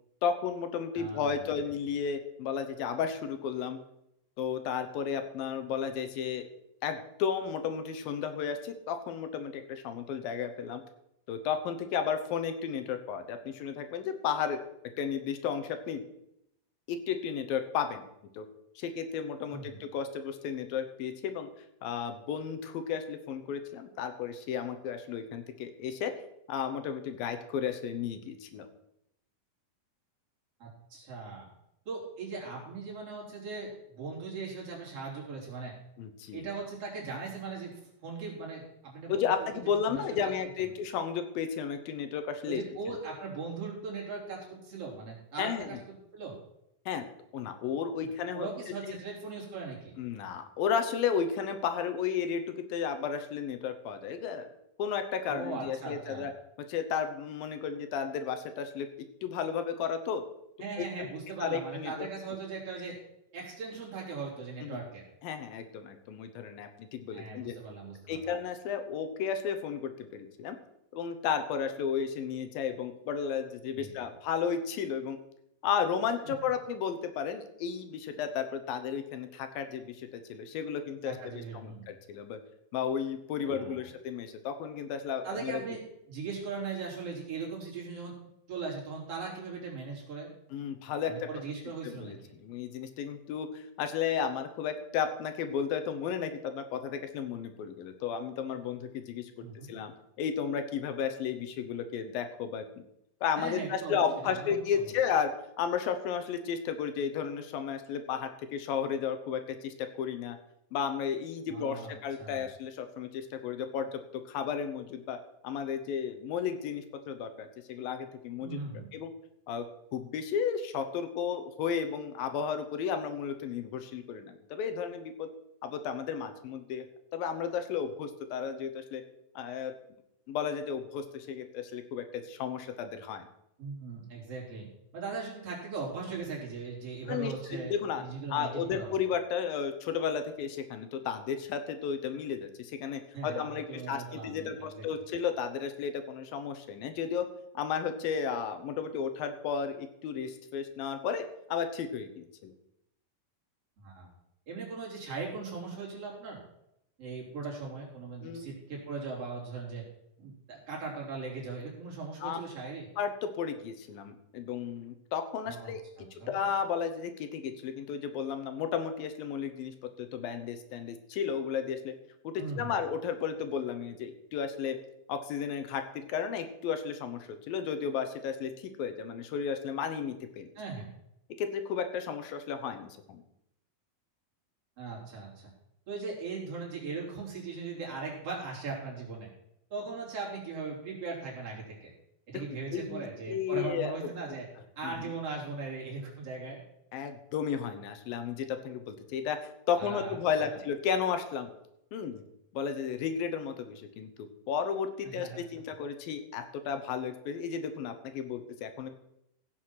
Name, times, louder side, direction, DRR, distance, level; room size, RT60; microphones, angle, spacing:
voice 1, 0.2-3.8 4.4-6.4 6.8-10.8 11.3-14.6 15.0-16.0 16.9-18.1 18.3-18.5 18.8-21.5 21.8-26.1 26.5-28.7 36.0-36.5 39.1-42.6 45.4-45.8 46.9-47.0 47.3-48.7 50.0-54.5 54.8-56.3 56.7-58.9 59.2-60.2 60.8-61.1 61.4-62.1 64.6-64.8 65.2-67.6 68.1-70.6 70.9-75.2 75.6-82.4 82.7-85.6 90.5-91.1 91.8-99.3 99.7-99.9 100.2-102.7 103.2-105.3 105.6-110.4 110.7-115.2 115.4-118.5 118.9-119.1 119.5-119.7 119.9-125.3 125.6-126.9 127.1-129.0 129.4-129.7 130.3-133.2 137.1-138.0 138.3-147.3 147.5-152.5 158.2-158.5 162.2-162.4 163.0-171.9 172.2-174.8 175.1-178.5 178.8-180.5 181.4-183.2 192.7-193.9 194.8-195.1 196.9-199.4 199.7-201.5 201.9-202.2 202.5-208.9, left 7 dB, 75° left, 8 dB, 2.7 m, -33 dB
voice 2, 0.9-1.4 19.5-19.8 30.6-31.5 31.9-35.7 36.3-37.7 38.0-39.5 39.9-40.3 40.6-40.7 42.5-45.8 46.1-46.4 48.0-49.9 55.3-56.3 60.6-63.0 63.3-65.0 67.1-68.3 73.8-74.1 81.1-81.9 83.5-83.9 85.2-85.8 86.1-88.2 88.5-90.3 91.1-92.3 99.4-99.7 103.3-104.0 104.3-105.0 111.5-112.4 118.4-118.9 133.6-134.7 134.9-139.0 143.1-144.8 153.8-154.1 154.5-156.4 157.0-159.8 160.2-162.9 165.4-165.8 166.2-166.4 172.4-172.8 180.5-180.9 184.8-185.5 185.9-189.3 189.7-191.9 192.3-194.5 194.8-196.6 199.8-200.6 205.0-205.4, right 4 dB, 40° right, -4 dB, 4.4 m, -39 dB
16.0 x 6.4 x 6.0 m, 0.80 s
omnidirectional pair, 4.3 m